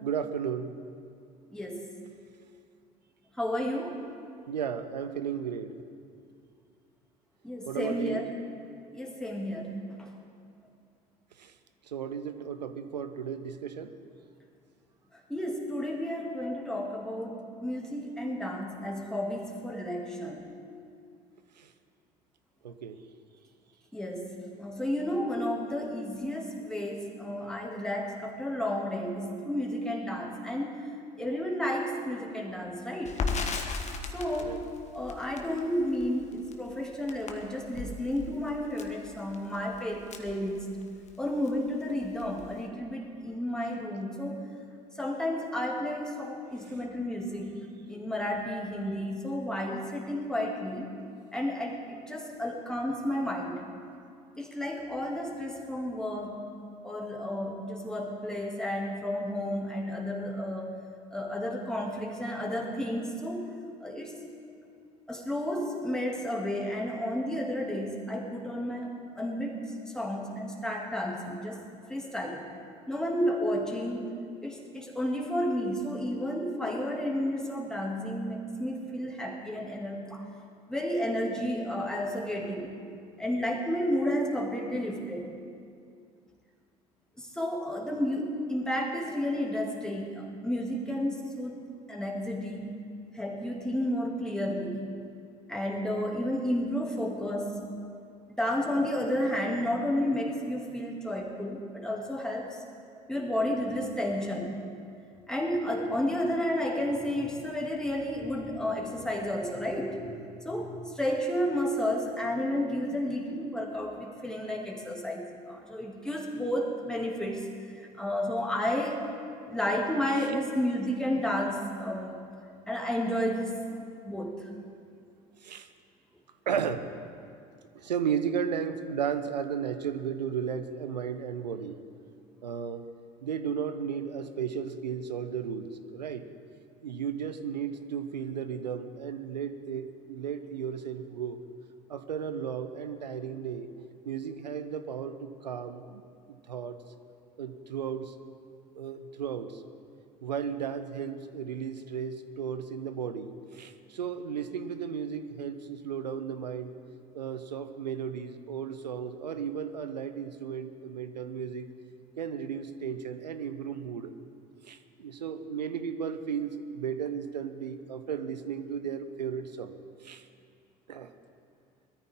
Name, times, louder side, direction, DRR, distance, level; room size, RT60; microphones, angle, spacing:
voice 1, 0.0-0.7 4.5-5.7 7.7-8.2 11.4-11.5 11.9-13.9 21.6-21.7 22.6-23.0 34.4-34.6 37.7-37.9 46.6-46.8 120.2-120.3 125.4-125.7 126.5-126.9 127.7-131.8 132.4-132.8 133.2-136.3 136.8-141.4 141.9-143.7 144.1-146.0 146.5-146.8 147.4-148.1 148.8-149.6 150.2-156.8 157.1-161.7 162.2-164.1 164.6-170.2 170.9-171.1, right 7 dB, 80° right, 10 dB, 0.7 m, -34 dB
voice 2, 1.5-1.9 3.4-4.0 7.4-8.2 8.9-10.1 15.3-20.5 23.9-24.3 24.6-30.8 31.2-33.2 34.1-34.6 34.9-40.7 41.2-44.4 45.0-47.6 47.9-50.9 51.3-53.6 54.4-56.5 56.8-60.7 61.1-63.5 63.8-64.2 65.1-69.6 69.9-71.6 71.9-72.5 72.9-74.1 74.4-80.2 80.7-82.7 83.2-85.3 87.2-91.6 91.9-92.7 93.1-94.8 95.5-97.7 98.3-102.6 103.1-104.6 105.3-110.1 110.4-117.5 117.8-119.1 119.5-122.2 122.7-123.6 124.0-124.3, left 1 dB, 5° left, -2 dB, 2.6 m, -32 dB
Crackle, 33.1-41.1 41.5-41.6 41.9-42.6, left 4 dB, 35° left, 1.4 m, -37 dB
21.5 x 13.5 x 3.7 m, 2.3 s
figure-of-eight pair, 65°, 21 cm